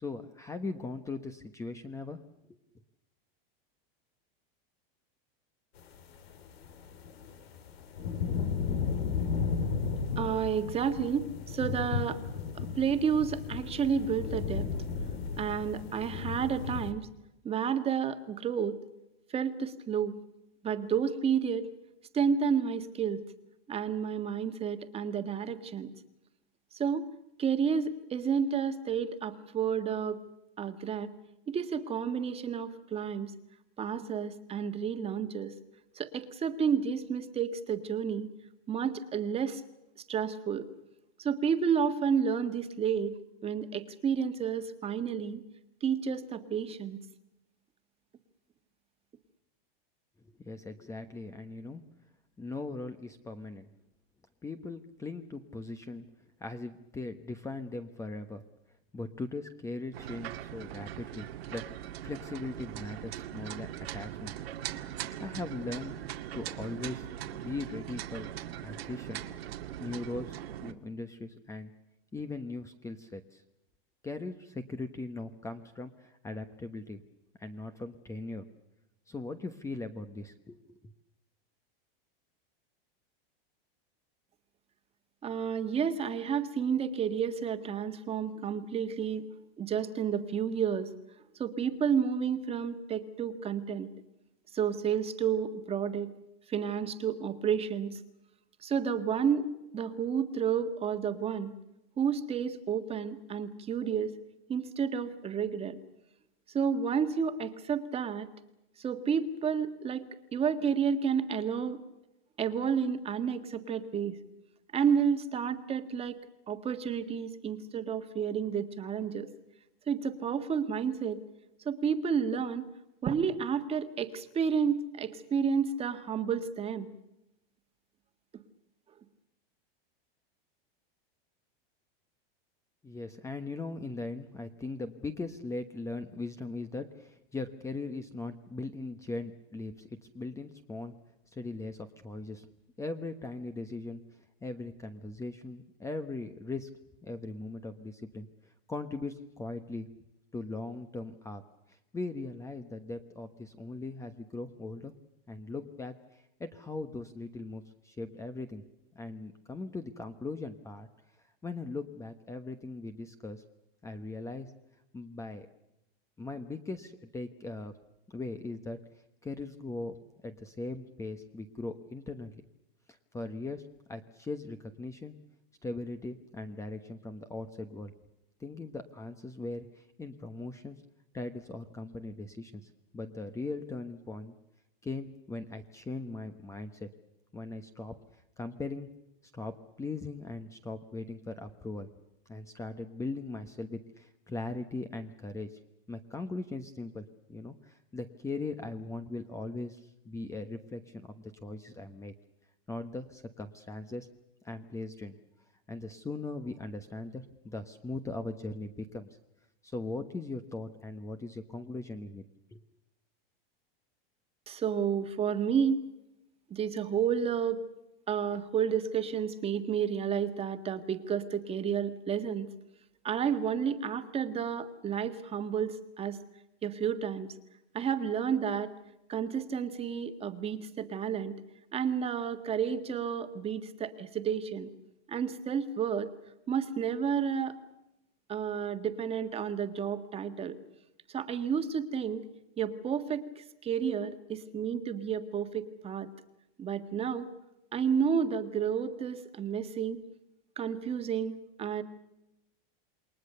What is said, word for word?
So, have you gone through this situation ever? Uh, exactly. So the plateaus actually built the depth, and I had at times where the growth felt slow, but those periods strengthened my skills and my mindset and the directions. So, careers isn't a straight upward uh, uh, graph, it is a combination of climbs, passes, and relaunches. So, accepting these mistakes the journey much less stressful. So, people often learn this late when experiences finally teach us the patience. Yes, exactly. And you know, no role is permanent. People cling to position as if they define them forever. But today's career change so rapidly that flexibility matters more than attachment. I have learned to always be ready for transition, new roles, new industries, and even new skill sets. Career security now comes from adaptability and not from tenure. So, what do you feel about this? Uh, yes, I have seen the careers uh, transform completely just in the few years. So people moving from tech to content, so sales to product, finance to operations. So the one the who thrive or the one who stays open and curious instead of regret. So once you accept that, so people like your career can allow evolve in unaccepted ways and will start at like opportunities instead of fearing the challenges. So it's a powerful mindset. So people learn only after experience experience the humbles them. Yes, and you know, in the end, I think the biggest late learned wisdom is that your career is not built in giant leaps, it's built in small, steady layers of choices. Every tiny decision, every conversation, every risk, every moment of discipline contributes quietly to long term arc. We realize the depth of this only as we grow older and look back at how those little moves shaped everything. And coming to the conclusion part, when I look back everything we discussed, I realize by my biggest take uh, away is that careers grow at the same pace we grow internally. For years, I chased recognition, stability, and direction from the outside world, thinking the answers were in promotions, titles, or company decisions. But the real turning point came when I changed my mindset, when I stopped comparing, stopped pleasing, and stopped waiting for approval, and started building myself with clarity and courage. My conclusion is simple, you know, the career I want will always be a reflection of the choices I make, not the circumstances I am placed in. And the sooner we understand that, the smoother our journey becomes. So, what is your thought and what is your conclusion in it? So for me, this whole uh, uh, whole discussions made me realize that uh, because the career lessons arrive only after the life humbles us a few times. I have learned that consistency uh, beats the talent, and uh, courage uh, beats the hesitation, and self worth must never uh, uh, dependent on the job title. So I used to think a perfect career is meant to be a perfect path. But now I know the growth is messy, confusing, and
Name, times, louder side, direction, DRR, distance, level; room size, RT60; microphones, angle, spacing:
voice 1, 0.0-2.2 2.5-2.6 50.4-51.9 52.4-53.7 54.4-56.1 56.4-58.4 58.9-64.4 65.2-65.9 66.3-67.0 67.3-68.3 68.6-69.2 69.8-71.7 72.1-73.4 74.0-77.0 77.4-78.4 79.1-80.9 132.8-140.9 141.3-142.5 142.8-144.0 144.4-146.7 147.0-149.9 150.3-151.4 151.7-154.9 155.3-158.6 158.9-160.9 161.1-163.4 163.8-164.5 164.9-165.5 166.2-167.7 168.1-168.8 169.2-170.0 170.2-172.3 173.1-175.2 175.6-177.9 178.4-180.8 181.1-184.3 184.8-186.9 187.3-188.9 189.3-191.9 192.3-195.6 195.9-202.1 202.7-204.1 204.4-205.1 205.7-209.2 209.6-212.2 212.5-212.6, left 3 dB, 10° left, 9 dB, 1.2 m, -39 dB
sound 1, 6.4-16.9, left 6 dB, 85° left, 3.7 m, -34 dB
voice 2, 10.2-12.2 12.5-14.7 15.4-17.1 17.4-18.8 19.3-20.2 20.6-21.7 22.1-23.2 23.7-25.9 26.7-27.1 27.4-30.2 30.6-31.1 31.5-33.3 33.8-35.5 35.9-38.3 38.7-39.6 40.0-40.7 41.2-43.1 43.4-45.4 45.8-47.0 85.2-89.2 89.6-90.9 91.4-93.9 94.5-96.1 96.5-98.0 98.6-101.5 102.0-104.1 104.5-105.8 106.5-108.3 108.8-111.8 112.4-114.2 114.7-116.2 116.5-119.3 119.9-121.2 121.6-122.7 123.0-126.9 214.5-215.9 216.5-217.6 218.1-222.5 223.0-226.2 226.6-227.3 227.7-228.7 229.1-231.3 231.7-234.7 235.1-236.1 236.5-237.6 238.3-240.6 241.1-242.2 242.6-246.1 246.6-247.3 247.7-250.0 250.6-251.8, right 7 dB, 20° right, 8 dB, 1.7 m, -31 dB
sound 2, 59.9-70.7, right 11 dB, 85° right, 2.0 m, -40 dB
28.5 x 22.0 x 6.8 m, 0.90 s
supercardioid pair, 150°, 30 cm